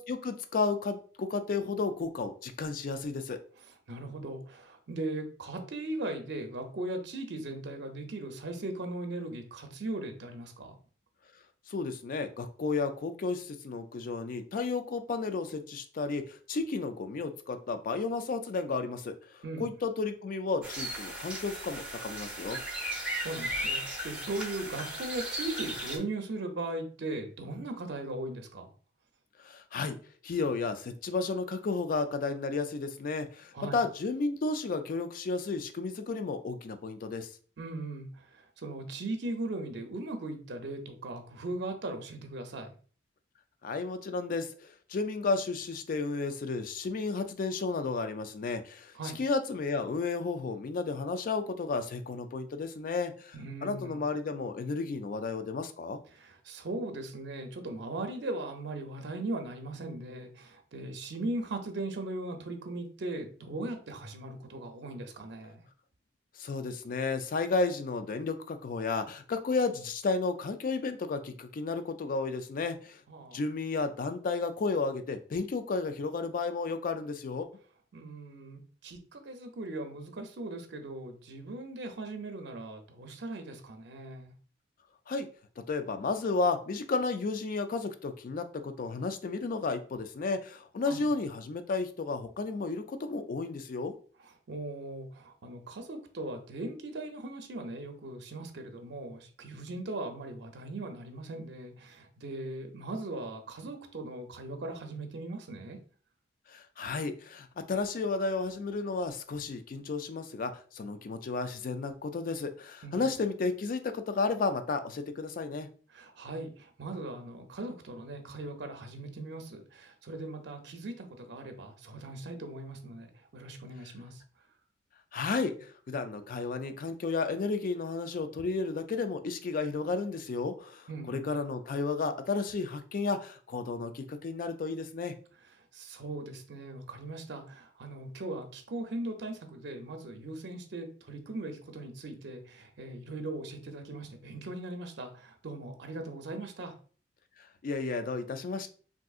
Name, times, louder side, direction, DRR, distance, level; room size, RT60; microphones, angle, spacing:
voice 1, 0.0-3.4 11.7-22.6 29.4-30.0 30.2-37.3 43.6-56.0 66.4-73.0 73.3-77.5 85.1-85.3 85.6-93.9 106.5-115.7 125.1-135.1 147.4-148.7, left 4 dB, 50° left, 8 dB, 0.3 m, -33 dB
voice 2, 3.9-10.7 19.4-19.7 22.8-28.7 33.5-33.8 37.6-42.7 48.9-49.2 53.3-54.0 56.1-65.6 73.1-73.4 77.9-84.3 90.8-91.1 94.5-105.8 112.8-113.0 115.9-124.2 130.9-131.3 135.7-146.7, right 2 dB, 65° right, 5 dB, 0.5 m, -39 dB
sound 1, 20.6-26.0, equal, 5° right, 0.7 m, -36 dB
3.6 x 2.6 x 2.3 m, 0.42 s
head